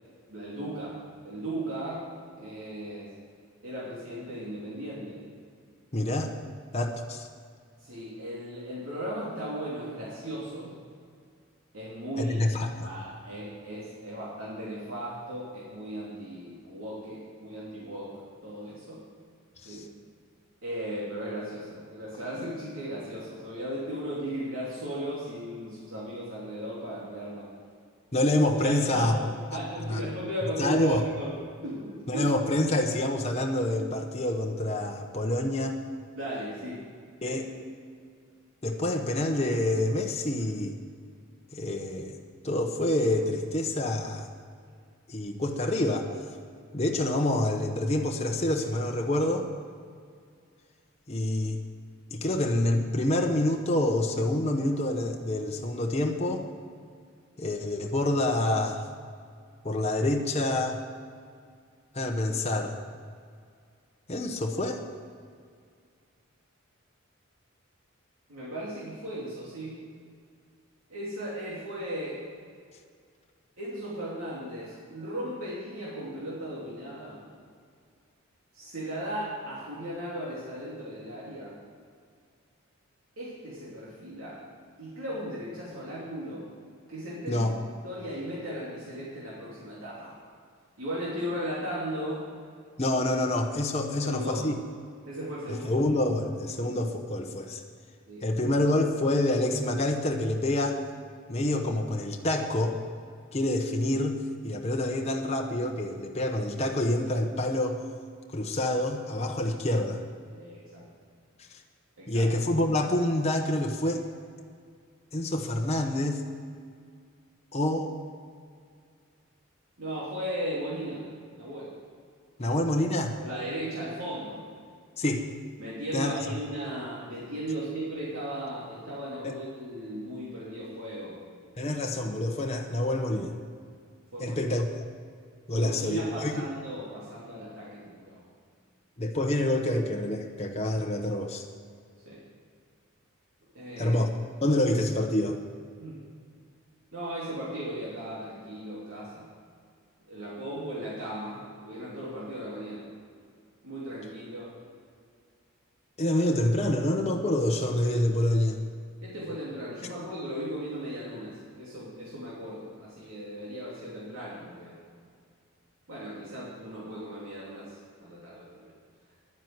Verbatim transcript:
lo del Duca. El Duca eh, era presidente de Independiente. Mirá, datos. Sí, el, el programa está bueno, es gracioso. Es muy. El nefasto. Ah, es, es, es bastante nefasto, es muy anti-woke, muy anti-woke, todo eso. Sí. Eh, pero es gracioso. Es gracioso. Hace chistes graciosos. Obviamente uno tiene que tirar solo sin sus amigos alrededor para tirar mal. No leemos prensa. Salvo. No leemos prensa y sigamos hablando del partido contra Polonia. Dale, sí. Eh, después del penal de Messi, eh, todo fue tristeza y cuesta arriba. De hecho, nos vamos al entretiempo cero a cero, si mal no recuerdo. Y, y creo que en el primer minuto o segundo minuto del, del segundo tiempo, eh, desborda por la derecha. Déjame pensar. ¿Enzo fue? Me parece que fue Enzo, sí. Esa eh, fue Enzo Fernández. Rompe línea con pelota dominada. Se la da a Julián Álvarez adentro del área. Este se perfila y clava un derechazo al ángulo que se entiende no. y mete al albiceleste en la próxima etapa. Igual estoy relatando. No, no, no, no. Eso, eso no fue así. Ese fue el, el segundo. El segundo gol fue ese. Sí. El primer gol fue de Alexis McAllister, que le pega medio como con el taco, quiere definir, y la pelota viene tan rápido que le pega con el taco y entra el palo cruzado abajo a la izquierda. Exacto. Y el que fue por la punta creo que fue Enzo Fernández o... No, fue Molina, Nahuel. ¿Nahuel Molina? La derecha al fondo. Sí. Metiendo, una, metiendo siempre estaba, estaba Nahuel muy perdido fuego. Tenés razón, boludo, fue Nahuel Molina. Fue espectacular. Golazo. Pasando, pasando al ataque. Después viene el gol que, que, que acabas de relatar vos. Sí. Eh, Hermoso. ¿Dónde lo viste ese partido? No, ese partido lo vi acá, tranquilo, en casa. En la combo, en la cama, porque eran todos los partidos de la mañana. Muy tranquilo. Era medio temprano, ¿no? No me acuerdo yo me vi de Polonia. Este fue temprano. Yo me acuerdo que lo vi comiendo medialunas. Eso, eso me acuerdo. Así que debería haber sido temprano. Porque... Bueno, quizás uno puede comer medialunas a la tarde.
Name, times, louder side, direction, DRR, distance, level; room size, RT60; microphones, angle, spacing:
voice 1, 0.3-2.1 2.4-3.1 3.6-5.2 7.8-10.8 11.7-12.4 12.8-19.0 19.6-19.8 20.6-27.5 28.6-31.3 31.6-32.3 36.2-36.8 37.2-37.4 68.3-69.8 70.9-72.2 73.6-77.2 78.5-81.6 83.2-84.4 84.8-86.5 86.9-87.5 87.8-90.2 90.8-92.2 94.0-94.5 95.0-95.7 96.7-96.8 98.1-98.2 110.3-110.9 112.0-112.3 119.8-121.0 121.4-121.7 123.2-124.4 125.6-131.7 134.1-134.4 135.5-138.2 142.0-142.2 143.5-144.0 145.8-146.0 146.9-149.3 150.1-152.9 153.6-154.5 159.0-164.8 165.9-168.7, equal, 75° right, -7 dB, 2.9 m, -36 dB
voice 2, 5.9-6.3 6.7-7.3 12.2-12.9 19.6-19.8 28.1-29.1 29.5-29.6 29.9-30.0 30.6-31.0 32.1-35.8 37.2-37.5 38.6-40.7 41.5-42.2 42.4-44.3 45.1-46.1 46.7-49.5 51.1-51.6 52.1-56.5 57.4-58.8 59.6-60.8 61.9-62.8 64.1-64.8 87.3-87.5 92.8-94.6 95.7-97.6 98.2-100.8 101.3-102.8 103.3-104.2 104.4-107.8 108.3-110.0 112.1-114.0 115.1-116.2 117.5-117.9 122.4-123.2 125.0-125.3 125.9-126.2 129.2-129.4 131.6-133.3 134.2-134.8 135.5-136.4 139.0-141.4 143.8-144.1 144.4-145.4 156.0-158.6, left 1 dB, 30° left, 2 dB, 0.8 m, -27 dB
11.0 x 9.6 x 7.8 m, 2.2 s
head